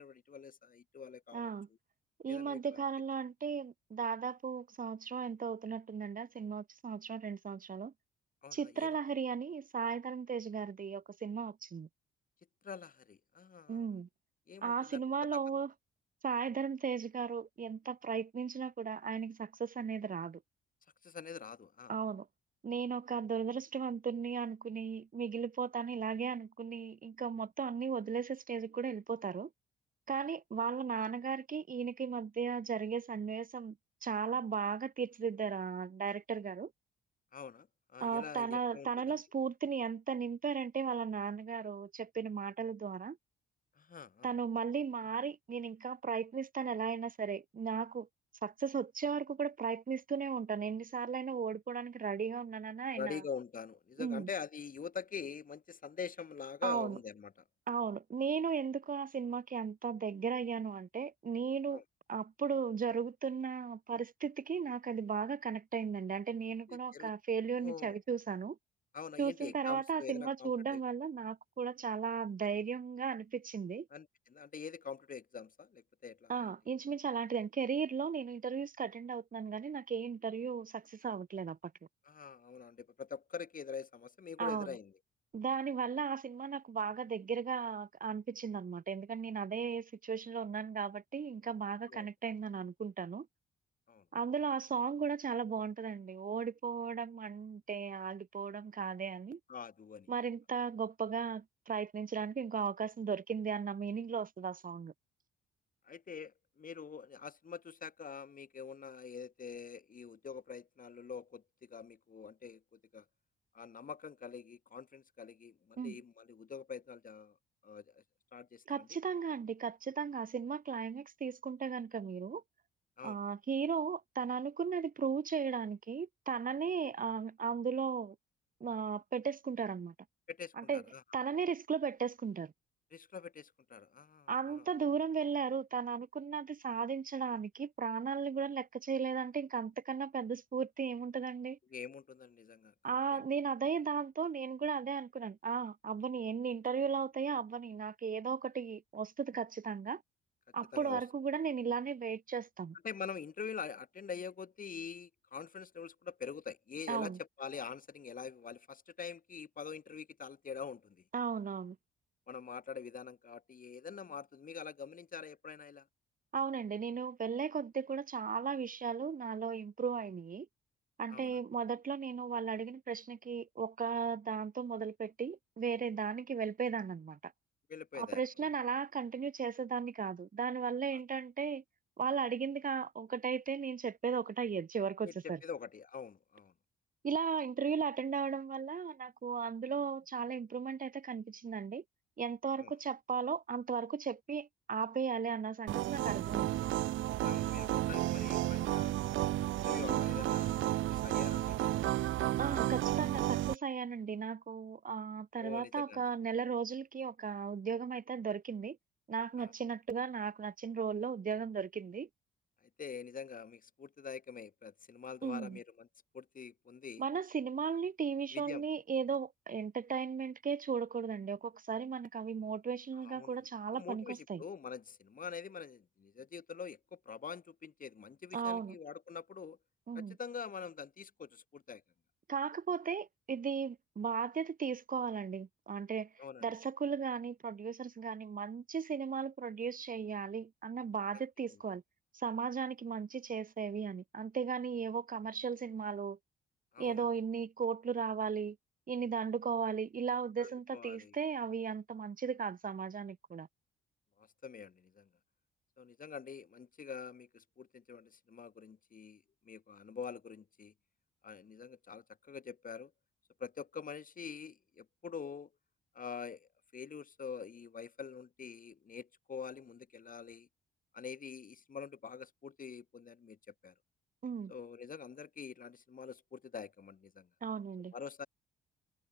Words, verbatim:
ఇటీవలే స ఇటీవలే ఆ! కావచ్చు. ఈ ఏదైనా మధ్య మీకు అంటే కాలంలో అంటే దాదాపు ఒక సంవత్సరం ఎంతో అవుతున్నట్టుందండి. ఆ సినిమా వచ్చి సంవత్సరం, రెండు సంవత్సరాలు. అవునా? ఏదండి? 'చిత్రలహరి' అని సాయిధరమ్ తేజ్ గారిది ఒక సినిమా వచ్చింది. 'చిత్రలహరి.' ఆహా! హ్మ్. ఆ ఏముంటుంది దాంట్లో సినిమాలో కథ? సాయిధరమ్ తేజ్ గారు ఎంత ప్రయత్నించినా కూడా ఆయనకి సక్సెస్ అనేది రాదు. సక్సెస్ అనేది రాదు. ఆ! అవును. నేనొక దురదృష్టవంతుడిని అనుకుని, మిగిలిపోతాను ఇలాగే అనుకుని, ఇంకా మొత్తం అన్నీ వదిలేసే స్టేజ్‌కి కూడా ఎళ్ళిపోతారు. కానీ వాళ్ళ నాన్నగారికి, ఈయనకి మధ్య జరిగే సన్నివేశం చాలా బాగా తీర్చిదిద్దారు ఆ డైరెక్టర్ గారు. అవునా? ఆ! ఆహ్, ఎలా తన ఎట్లా తనలో ఉంటుందండి? స్ఫూర్తిని ఎంత నింపారంటే వాళ్ళ నాన్నగారు చెప్పిన మాటల ద్వారా, ఆహా! ఆ! తను మళ్ళీ మారి నేనింకా ప్రయత్నిస్తాను ఎలా అయినా సరే. నాకు సక్సెస్ వచ్చే వరకు కూడా ప్రయత్నిస్తూనే ఉంటాను. ఎన్ని సార్లైనా ఓడిపోవడానికి రెడీగా ఉన్నానని ఆయన రెడీగా ఉంటాను. నిజంగా హ్మ్. అంటే అది యువతకి మంచి సందేశంలాగా అవును. ఉందన్నమాట. అవును. నేను ఎందుకు ఆ సినిమాకి అంత దగ్గరయ్యాను అంటే, నేను అవును. అప్పుడు జరుగుతున్న పరిస్థితికి నాకది బాగా కనెక్ట్ అయిందండి. అంటే నేను ఎ కూడా ఒక ఎల్ ఫెయిల్యూర్‌ని ఓహ్! చవి చూసాను. అవునా? ఏంటి చూసిన తర్వాత ఎగ్జామ్స్ ఆ ఏదైనా సినిమా చూడడం కాంపిటీటివ్ వల్ల నాకు కూడా చాలా ధైర్యంగా అనిపిచ్చింది. అనిపించిందా? అంటే ఏది కాంపిటీటివ్ ఎగ్జామ్సా? లేకపోతే ఎట్లా ఆ! ఏంటి? ఇంచుమించు అలాంటిదండి. కెరియర్‌లో నేను ఇంటర్‌వ్యూస్‌కి అటెండ్ అవుతున్నాను గానీ, నాకే ఇంటర్‌వ్యూ సక్సెస్ అవ్వట్లేదు అప్పట్లో. ఆ! అవునండి. ఇప్పుడు ప్రతి ఒక్కరికి ఎదురయ్యే సమస్య మీకు కూడా అవును. ఎదురైంది. దానివల్ల ఆ సినిమా నాకు బాగా దగ్గరగా అనిపిచ్చిందనమాట. ఎందుకంటే నేను అదే సిట్యుయేషన్‌లో ఉన్నాను గాబట్టి, ఇంకా బాగా అవును. కనెక్ట్ అయిందని అనుకుంటాను. అవును. అందులో ఆ సాంగ్ గూడా చాలా బావుంటదండి. ఓడిపోవడం అంటే ఆగిపోవడం కాదే అని, కాదు అని. మరింత గొప్పగా ప్రయత్నించడానికి ఇంకో అవకాశం దొరికింది అన్న మీనింగ్‌లో వస్తది ఆ సాంగ్. అయితే మీరు ఆ సినిమా చూసాక మీకేమన్నా ఏదైతే ఈ ఉద్యోగ ప్రయత్నాలలో కొద్దిగా మీకు అంటే కొద్దిగా ఆ నమ్మకం కలిగి, కాన్ఫిడెన్స్ కలిగి మళ్ళీ, హ్మ్. మళ్ళీ ఉద్యోగ ప్రయత్నాలు జా ఆహ్, జ స్టార్ట్ చేసారా అండి? ఖచ్చితంగా అండి. ఖచ్చితంగా. ఆ సినిమా క్లైమాక్స్ తీసుకుంటే గనక మీరు అవును. ఆహ్, హీరో తననుకున్నది ప్రూవ్ చేయడానికి తననే ఆహ్, అందులో ఆహ్, పెట్టేసుకుంటారనమాట. అంటే పెట్టేసుకుంటారు. ఆహా! తననే రిస్క్‌లో పెట్టేసుకుంటారు. రిస్క్‌లో పెట్టేసుకుంటారు. ఆ! ఆ! అంత దూరం వెళ్లారు. తననుకున్నది సాధించడానికి ప్రాణాలను గూడా లెక్క చేయలేదంటే ఇంక అంతకన్నా పెద్ద స్ఫూర్తి ఏముంటదండి? ఏముంటుందండి నిజంగా ఆ! కరెక్టే అండి. నేనదే దాంతో నేను కూడా అదే అనుకున్నాను. ఆ! అవ్వని ఎన్ని ఇంటర్వ్యూలవుతాయో అవ్వని. నాకేదో ఒకటి వస్తది ఖచ్చితంగా. అప్పటి ఖచ్చితంగా వరకు వస్తుంది. గూడా నేనిలానే వెయిట్ చేస్తాను. అంటే మనం ఇంటర్వ్యూలో అ అటెండ్ అయ్యే కొద్దీ కాన్ఫిడెన్స్ లెవెల్స్ కూడా పెరుగుతాయి. ఏ ఎలా అవును. చెప్పాలి? ఆన్సరింగ్ ఎలా ఇవ్వాలి? ఫస్ట్ టైమ్‌కి పదో ఇంటర్వ్యూకి చాలా తేడా ఉంటుంది. అవునవును. మనం మాట్లాడే విధానం కాబట్టి ఏదన్నా మారుతుంది. మీకు అలా గమనించారా ఎప్పుడైనా ఇలా? అవునండి. నేను వెళ్ళే కొద్దీ కూడా చాలా విషయాలు నాలో ఇంప్రూవ్ అయినియి. అంటే అవునా? మొదట్లో నేను వాళ్ళడిగిన ప్రశ్నకి ఒక దాంతో మొదలుపెట్టి వేరే దానికి వెళ్ళిపోయేదాన్ననమాట. ఆ వెళ్ళిపోయేదారు. అవును. ప్రశ్నను అలా కంటిన్యూ చేసేదాన్ని కాదు. దానివల్ల ఆ! ఏంటంటే, వాళ్ళడిగింది కా ఒకటైతే నేను చెప్పేది ఒకటయ్యేది మీరు చివరికొచ్చేసరికి. చెప్పేది ఒకటి. అవును. అవును. ఇలా ఇంటర్వ్యూలు అటెండ్ అవ్వడం వల్ల నాకు అందులో చాలా ఇంప్రూవ్‌మెంట్ అయితే కనిపించిందండి. ఎంతవరకు అవును. చెప్పాలో అంతవరకు చెప్పి ఆపేయాలి అన్న సంగతి నాకర్థమైంది. నిజంగా మీరు మొత్తానికి మరి మంచి ఇంటర్వ్యూ ఏదైనా సక్సెస్ అయ్యారా మరి? ఆ! ఖచ్చితంగా సక్సెస్ అయ్యానండి. నాకు ఆహ్, ఓహ్! తర్వాత నిజంగా ఒక అండి. నెల రోజులకి ఒక ఉద్యోగం అయితే దొరికింది. నాకు ఆ! నచ్చినట్టుగా, నాకు నచ్చిన రోల్‌లో ఉద్యోగం దొరికింది. అయితే నిజంగా మీకు స్ఫూర్తిదాయకమే. ప్రతి సినిమాల ద్వారా హ్మ్. మీరు మంచి స్ఫూర్తి పొంది మన సినిమాల్ని, టీవీ విజయం షోల్ని ఏదో ఎంటర్‌టైన్‌మెంట్‌కే చూడకూడదండి. ఒక్కొక్కసారి మనకవి మోటివేషనల్‌గా కూడా అవునండి. చాలా ఎక్కువ మోటివేషన్ పనికొస్తాయి. ఇప్పుడు మన సినిమా అనేది మన నిజ జీవితంలో ఎక్కువ ప్రభావం చూపించేది. మంచి విషయానికి అవును. వాడుకున్నప్పుడు హ్మ్. ఖచ్చితంగా మనం దాన్ని తీసుకోవచ్చు స్ఫూర్తిదాయకంగా. కాకపోతే ఇది బాధ్యత తీసుకోవాలండి. అంటే అవునండి. దర్శకులు గాని, ప్రొడ్యూసర్స్ గాని మంచి సినిమాలు ప్రొడ్యూస్ చేయాలి అన్న బాధ్యత ఖచ్చితంగా. తీసుకోవాలి. సమాజానికి మంచి చేసేవి అని. అంతేగాని ఏవో కమర్షియల్ సినిమాలు ఏదో అవునండి. ఇన్ని కోట్లు రావాలి, ఇన్ని దండుకోవాలి ఇలా ఉద్దేశంతో దండుకోవాలి. తీస్తే అవి అంత మంచిది కాదు సమాజానికి కూడా. వాస్తవమే అండి నిజంగా. సో, నిజంగా అండి మంచిగా మీకు స్ఫూర్తినిచ్చేటువంటి సినిమా గురించి, మీ యొక్క అనుభవాల గురించి ఆహ్, నిజంగా చాలా చక్కగా చెప్పారు. సో, ప్రతి ఒక్క మనిషి ఎప్పుడూ ఆహ్, ఫెయిల్యూర్స్ ఈ వైఫల్యం నుండి నేర్చుకోవాలి, ముందుకెళ్ళాలి అనేది ఈ సినిమా నుండి బాగా స్ఫూర్తి పొందని మీరు చెప్పారు. హ్మ్. సో, నిజంగా అందరికీ ఇలాంటి సినిమాలు స్ఫూర్తిదాయకం అండి నిజంగా. సో, అవునండి. మరోసారి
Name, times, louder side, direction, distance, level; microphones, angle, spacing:
voice 1, 0.0-1.5 2.3-2.8 8.4-9.0 12.6-13.9 14.5-15.0 15.3-15.6 21.0-21.9 37.3-37.7 37.9-39.2 43.8-44.3 53.0-57.3 61.7-61.8 66.7-67.1 67.6-68.0 68.9-70.8 73.9-76.3 82.0-84.9 91.9-92.1 93.9-94.0 99.5-100.1 105.8-113.0 113.5-117.4 117.6-118.0 118.3-118.9 123.0-123.2 130.3-131.0 132.9-134.6 141.7-142.7 143.1-143.3 150.7-151.0 152.8-161.0 162.3-165.9 171.1-171.4 177.7-178.2 180.9-181.0 185.0-186.5 192.6-192.7 197.2-200.6 200.9-201.8 205.4-206.0 209.4-209.5 212.8-215.9 216.1-217.0 218.3-218.6 222.9-223.4 223.7-229.6 229.9-231.8 236.2-236.5 241.1-241.6 246.7-247.1 250.4-251.2 254.2-255.1 255.8-260.7 261.2-262.9 263.4-265.5 265.9-270.5 270.9-273.4 273.6-273.7 274.5-277.3 277.9-278.3, left 6 dB, 45° left, 4.5 m, -45 dB
voice 2, 1.3-1.7 2.2-7.9 8.5-11.9 13.7-14.1 14.6-15.7 16.2-20.4 21.9-22.3 22.6-29.5 30.1-33.8 34.0-36.7 38.0-43.2 44.2-48.1 48.4-53.2 54.0-54.3 56.6-57.0 57.7-61.8 62.1-68.6 69.2-73.9 76.3-81.7 84.4-84.7 85.3-93.3 94.1-99.4 100.1-104.9 115.8-116.0 118.7-122.4 123.0-128.2 128.6-129.9 130.6-130.8 131.1-132.5 134.3-141.6 142.8-150.0 150.5-152.8 156.9-157.2 161.1-161.8 166.3-170.5 171.0-177.3 177.9-181.6 182.0-185.4 187.0-191.8 192.2-196.6 202.4-208.8 209.1-212.1 215.2-215.6 217.0-224.4 228.3-228.8 229.9-230.2 232.3-236.1 236.4-241.8 242.1-246.2 246.8-248.6 248.9-253.5 274.2-274.5 277.4-277.9, right 6 dB, 45° right, 3.6 m, -36 dB
sound 1, 195.7-203.6, right 15 dB, 75° right, 0.7 m, -32 dB
cardioid pair, 90°, 20 cm